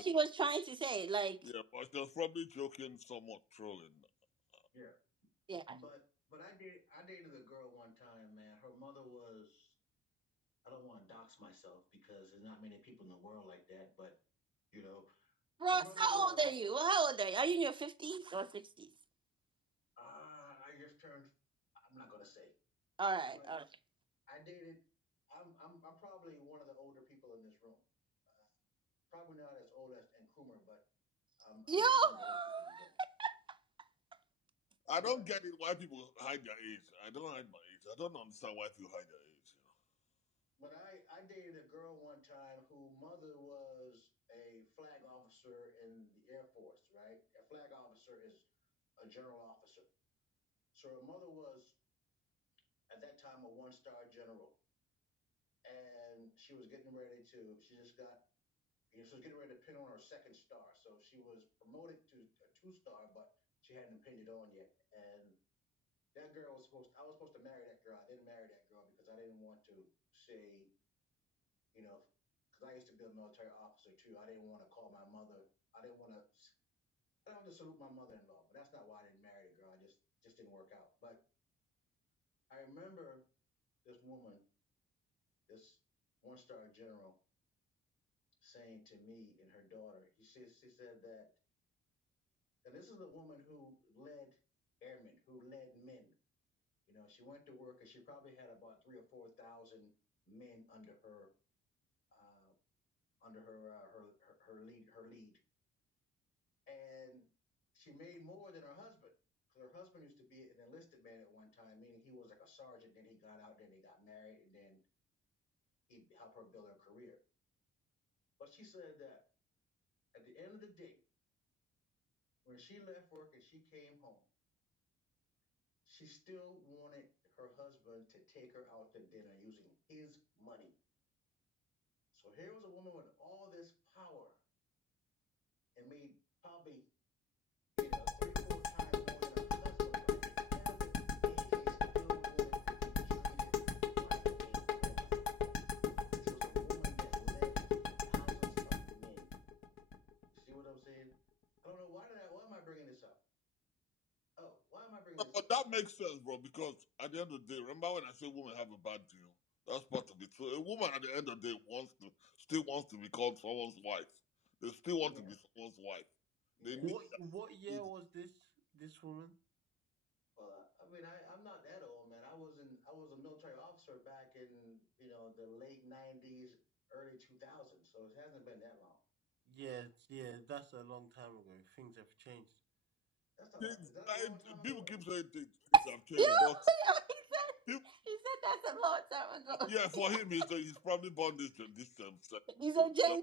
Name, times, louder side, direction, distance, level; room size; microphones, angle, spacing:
voice 1, 0.0-1.4 5.5-5.6 15.6-18.9 23.0-23.6 31.7-32.9 33.2-33.3 185.7-185.8 186.2-187.5 188.1-189.7 192.6-193.2, right 5 dB, 25° right, 0.5 m, -33 dB
voice 2, 1.4-3.9 34.9-39.2 155.5-159.3 159.7-162.1 162.5-164.0 164.6-166.0 166.6-166.9 167.7-167.8 183.6-183.8 184.1-184.4 184.6-185.5 186.1-186.5 187.7-187.8 189.7-192.4 193.1-193.2, left 7 dB, 35° left, 0.4 m, -42 dB
voice 3, 5.7-6.0 6.3-9.7 10.6-14.1 14.7-15.3 15.7-16.5 20.0-21.3 21.8-22.5 23.3-23.5 24.3-24.8 25.3-27.8 28.3-28.5 29.1-30.8 31.4-32.9 35.0-35.3 40.6-48.4 49.0-49.8 50.7-51.7 52.9-54.5 55.6-58.2 58.9-63.3 63.6-65.3 66.1-69.9 70.1-70.7 71.7-72.1 72.5-75.4 75.7-76.5 77.3-80.0 80.2-81.2 82.5-83.2 83.8-84.4 85.5-85.8 86.2-87.1 88.4-91.3 92.6-94.4 94.8-96.1 96.9-99.9 100.3-101.3 102.1-102.5 103.2-105.4 106.7-107.2 107.7-109.1 109.5-114.8 115.9-117.2 118.4-119.2 120.1-121.0 122.4-124.2 125.9-130.7 132.1-134.4 135.8-136.1 136.4-136.8 137.8-143.5 143.9-145.1 146.2-147.6 148.1-149.3 150.3-151.1 151.6-153.1 154.4-155.8 165.0-165.3 166.6-166.9 170.4-176.6 176.9-179.0 179.7-179.8 183.4-185.0, left 3 dB, 70° left, 3.7 m, -56 dB
sound 1, 137.8-150.5, left 7 dB, 85° left, 0.8 m, -36 dB
voice 4, 166.8-169.3 179.5-182.5, right 8 dB, 60° right, 0.8 m, -49 dB
6.7 x 4.0 x 5.7 m
cardioid pair, 90°, 20 cm